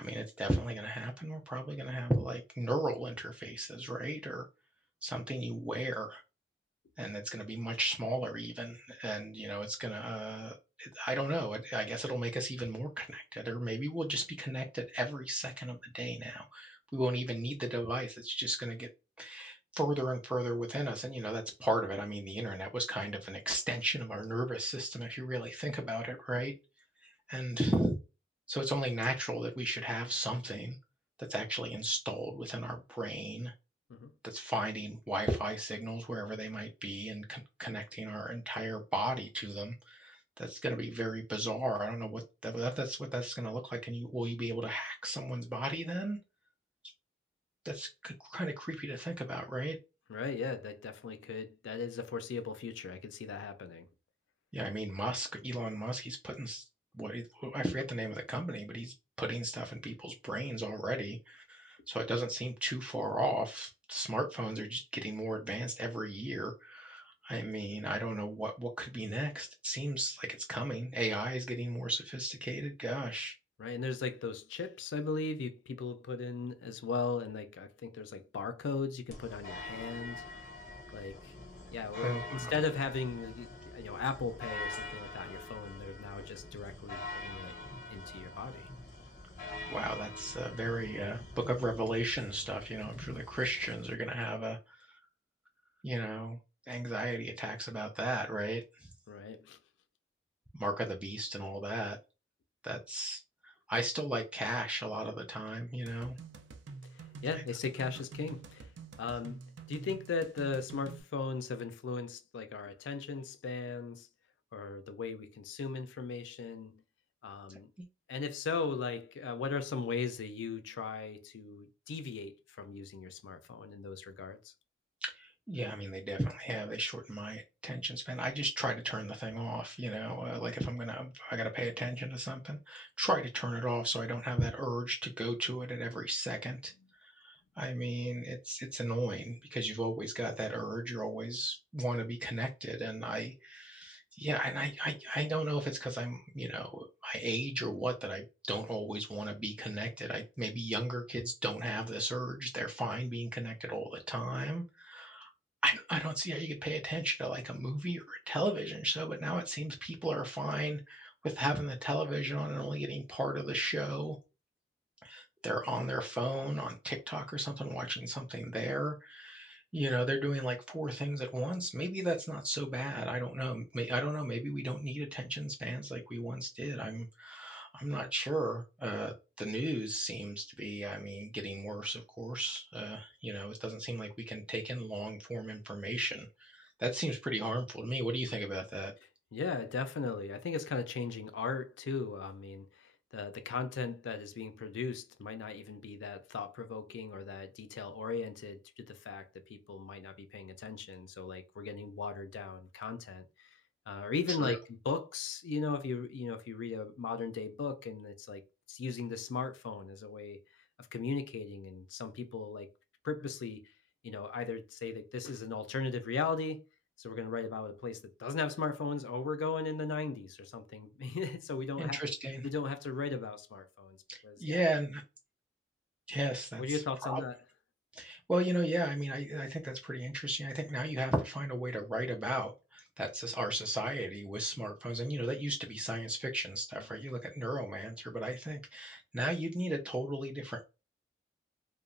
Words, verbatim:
I mean, it's definitely gonna happen. We're probably gonna have, like, neural interfaces, right? Or something you wear, and it's gonna be much smaller even, and, you know, it's gonna, uh it I don't know, it I guess it'll make us even more connected, or maybe we'll just be connected every second of the day now. We won't even need the device, it's just gonna get further and further within us, and, you know, that's part of it. I mean, the internet was kind of an extension of our nervous system if you really think about it, right? And so it's only natural that we should have something that's actually installed within our brain Mhm. that's finding Wi-Fi signals wherever they might be and con connecting our entire body to them. That's gonna be very bizarre. I don't know what that that that's what that's gonna look like. Can you will you be able to hack someone's body then? That's k kinda creepy to think about, right? Right, yeah, that definitely could that is a foreseeable future, I could see that happening. Yeah, I mean, Musk Elon Musk, he's putting s what he I forget the name of the company, but he's putting stuff in people's brains already, so it doesn't seem too far off. Smartphones are just getting more advanced every year. I mean, I don't know what what could be next. It seems like it's coming. A I is getting more sophisticated. Gosh. Right, and there's, like, those chips, I believe, you people put in as well, and, like, I think there's, like, barcodes you can put on your hand. Like, yeah, we're Oh, instead of having, y y you know, Apple Pay or something like that on your phone, they're now just directly putting it into your body. wow, that's, uh, very, uh, Book of Revelation stuff, you know, I'm sure the Christians are gonna have a, you know, anxiety attacks about that, right? Right. Mark of the Beast and all that. That's I still like cash a lot of the time, you know? Yeah, I they say cash is king. Um, do you think that the smartphones have influenced, like, our attention spans or the way we consume information? Um, and if so, like, uh, what are some ways that you try to deviate from using your smartphone in those regards? Yeah, I mean, they definitely have. They shorten my attention span. I just try to turn the thing off, you know, uh, like if I'm gonna I gotta pay attention to something, try to turn it off so I don't have that urge to go to it at every second. I mean, it's it's annoying because you've always got that urge. You always wanna be connected, and I yeah, and I I I don't know if it's because 'cause I'm, you know, my age or what, that I don't always wanna be connected. I maybe younger kids don't have this urge. They're fine being connected all the time. I I don't see how you could pay attention to, like, a movie or a television show, but now it seems people are fine with having the television on and only getting part of the show. They're on their phone, on TikTok or something, watching something there. You know, they're doing, like, four things at once. Maybe that's not so bad. I don't know. May I don't know, maybe we don't need attention spans like we once did. I'm I'm not sure. Uh, the news seems to be, I mean, getting worse, of course. Uh, you know, it doesn't seem like we can take in long form information. That seems pretty harmful to me. What do you think about that? Yeah, definitely. I think it's kind of changing art too. I mean, the the content that is being produced might not even be that thought provoking or that detail oriented due to the fact that people might not be paying attention. So like we're getting watered down content. Uh, or even True. like books, you know, if you you know if you read a modern day book and it's like it's using the smartphone as a way of communicating, and some people like purposely, you know, either say that this is an alternative reality, so we're going to write about a place that doesn't have smartphones. Oh, we're going in the nineties or something. So we don't have Interesting. we don't have to write about smartphones because yeah. Yeah, and yes, What are your that's thoughts on that? well, you know, yeah, I mean, I I think that's pretty interesting. I think now you have to find a way to write about that's soc our society with smartphones, and, you know, that used to be science fiction stuff, right? You look at Neuromancer, but I think now you'd need a totally different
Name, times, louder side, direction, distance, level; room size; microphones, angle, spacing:
voice 1, 0.0-4.5 5.0-6.2 7.0-18.9 19.2-26.5 27.0-28.0 28.5-30.8 31.2-33.5 34.2-46.2 47.6-49.8 54.5-56.6 56.9-73.3 81.9-82.6 89.7-95.0 95.8-96.4 96.7-98.9 100.5-102.0 102.6-106.2 107.3-107.4 117.5-117.6 125.0-136.7 137.0-155.3 155.6-164.2 165.0-188.9 204.3-204.6 221.8-222.5 224.1-225.0 226.1-227.2 227.9-240.6, right 1 dB, 5° right, 0.3 m, -36 dB
voice 2, 50.1-53.9 73.6-80.5 80.9-81.3 81.7-87.5 87.9-88.7 99.1-99.6 106.9-108.7 109.0-109.4 109.7-114.1 114.5-116.8 117.2-117.7 118.1-124.5 165.7-165.8 189.3-203.5 203.9-204.6 204.8-208.4 208.7-210.4 210.9-212.7 213.0-213.7 214.0-216.6 217.0-222.0 222.4-224.0 224.2-224.6 226.6-227.4 236.8-236.9, left 5 dB, 90° left, 0.4 m, -38 dB
sound 1, 79.1-93.9, left 2 dB, 40° left, 0.7 m, -45 dB
sound 2, 105.9-111.0, right 4 dB, 85° right, 0.4 m, -48 dB
2.8 x 2.1 x 2.4 m
head